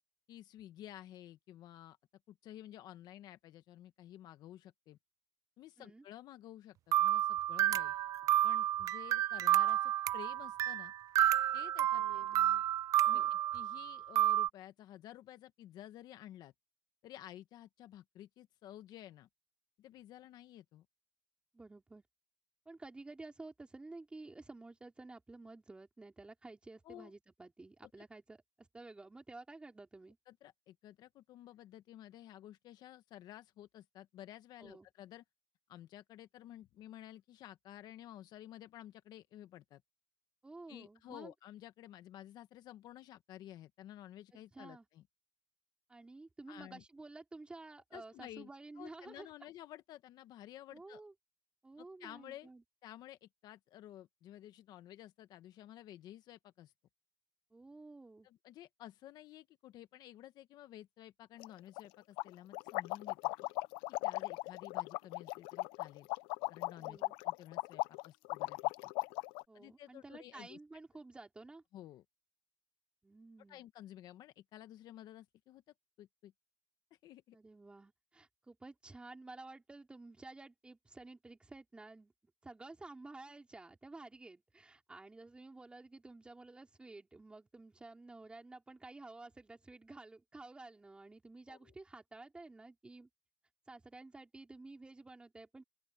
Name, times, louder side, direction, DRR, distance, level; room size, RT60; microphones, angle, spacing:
voice 1, 0.3-2.0 2.3-5.0 5.6-7.9 8.4-10.9 11.5-12.0 13.1-16.5 17.0-19.3 19.8-20.8 26.8-27.1 27.8-27.9 30.3-35.2 35.7-39.8 40.7-45.0 46.5-46.8 47.9-48.5 48.8-51.0 51.8-52.5 52.8-56.7 58.2-63.5 63.9-66.1 66.5-68.9 69.5-70.6 71.7-72.0 73.5-75.6 76.0-76.3 77.0-77.4 91.5-91.7, left 13 dB, 50° left, 1.3 m, -53 dB
sound 1, 6.9-14.5, right 13 dB, 40° right, 0.3 m, -31 dB
voice 2, 12.0-12.6 13.1-13.3 21.5-22.0 22.7-30.2 34.6-34.9 40.4-41.3 44.5-44.9 45.9-49.3 50.7-51.1 51.6-52.6 57.5-58.3 66.8-67.2 69.5-71.6 73.0-73.6 77.3-82.1 82.4-93.1 93.7-95.6, right 2 dB, 10° right, 4.3 m, -52 dB
sound 2, 61.4-61.5 61.8-61.9 62.2-69.4, left 22 dB, 65° left, 0.8 m, -38 dB
open air
supercardioid pair, 125°, 9 cm